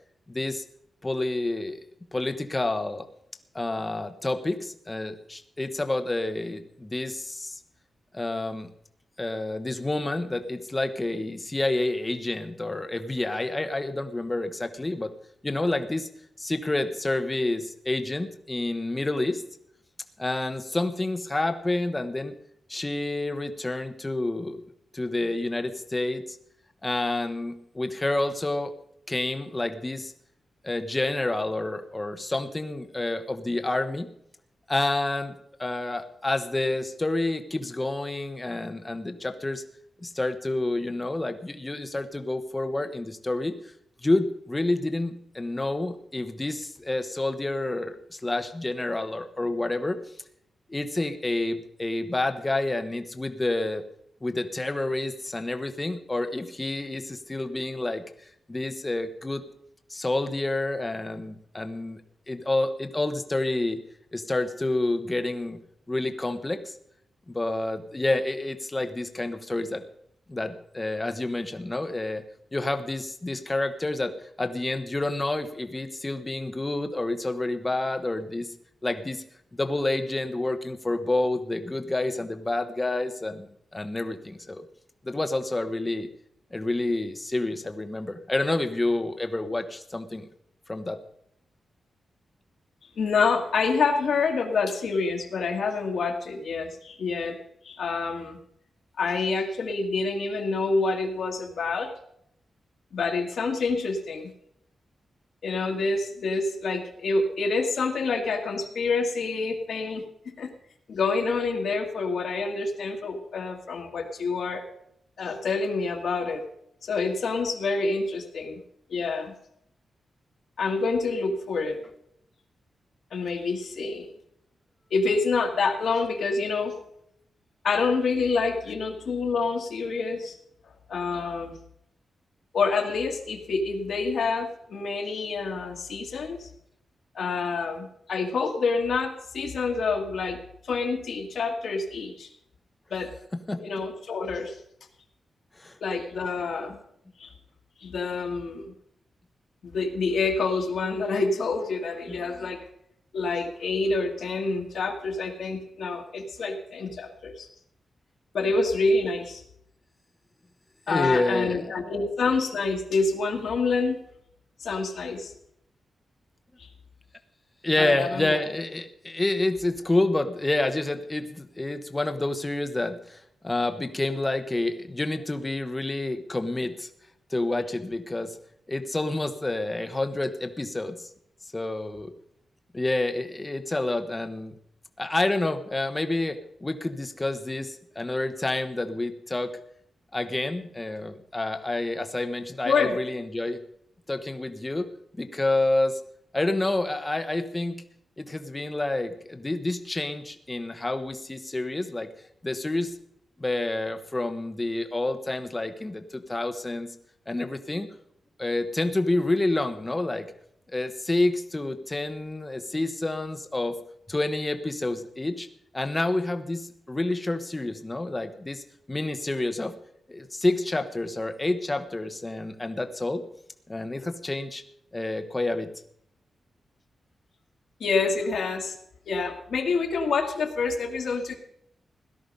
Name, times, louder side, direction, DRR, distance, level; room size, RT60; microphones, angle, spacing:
voice 1, 0.3-0.6 1.0-1.8 2.1-3.1 3.5-7.6 8.1-8.7 9.2-15.1 15.4-16.1 16.4-19.4 20.2-22.3 22.7-24.6 24.9-26.4 26.8-28.7 29.1-30.1 30.6-34.1 34.7-39.6 40.0-43.7 44.0-50.0 50.7-53.8 54.2-58.0 58.5-59.4 59.9-62.0 62.3-63.8 64.1-65.6 65.9-66.7 67.3-69.8 70.3-72.2 72.5-74.1 74.4-78.5 78.8-79.2 79.5-84.6 85.0-86.1 86.5-90.3 90.7-91.0 143.3-143.7 145.6-145.8 152.1-152.5 160.9-161.9 167.6-176.9 177.3-178.4 178.7-181.1 181.5-182.1 182.7-184.5 185.0-189.5 190.1-193.6 194.1-194.9 195.2-196.0 196.3-197.8 198.2-202.1 202.4-202.9 203.4-206.9 207.3-207.9 208.4-210.3 210.7-213.8 214.1-215.5 215.7-219.7 220.1-223.2 223.7-224.6 224.9-225.7, left 2 dB, 15° left, 8 dB, 1.0 m, -28 dB
voice 2, 93.0-97.4 97.6-98.4 99.0-101.9 102.9-104.3 105.4-110.0 110.4-110.5 110.9-114.6 115.2-116.4 116.8-118.6 118.9-119.3 120.6-121.8 123.1-124.1 124.9-126.7 127.6-130.4 130.9-131.6 132.5-136.5 137.1-140.4 140.7-142.3 142.9-143.1 143.6-144.6 145.8-146.8 147.2-147.3 147.8-148.6 149.6-152.6 153.1-157.5 158.3-159.4 160.9-164.0 164.6-165.3 167.8-168.4 192.6-193.0 227.8-228.7 229.1-231.4, left 4 dB, 65° left, 2 dB, 1.9 m, -27 dB
17.0 x 13.0 x 5.3 m, 0.72 s
wide cardioid pair, 170°, 0 cm